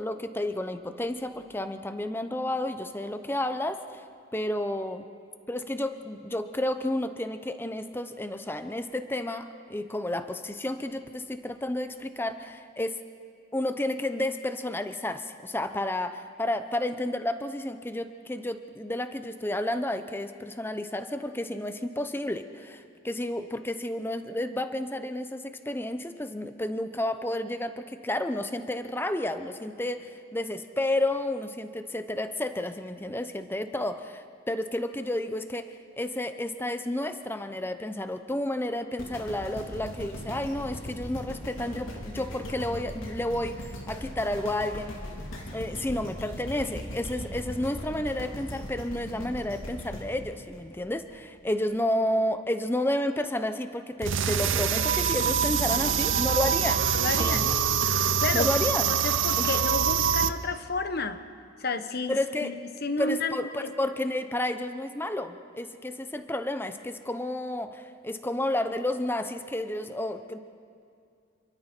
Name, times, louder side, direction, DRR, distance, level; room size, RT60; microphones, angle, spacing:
voice 1, 0.0-4.0 4.3-5.0 5.5-13.0 13.5-45.0 45.5-56.8 57.2-57.4 58.3-59.0 59.4-59.5 62.1-62.5 63.0-70.4, left 1 dB, 10° left, 9 dB, 0.7 m, -31 dB
sound 1, 39.0-51.2 51.7-51.8, equal, 80° left, 3.4 m, -39 dB
sound 2, 54.0-60.3, right 7 dB, 70° right, 0.7 m, -25 dB
voice 2, 56.9-57.5 58.2-58.5 59.0-61.2 61.6-63.7, left 3 dB, 50° left, 10 dB, 1.0 m, -31 dB
27.5 x 23.0 x 4.5 m, 2.3 s
head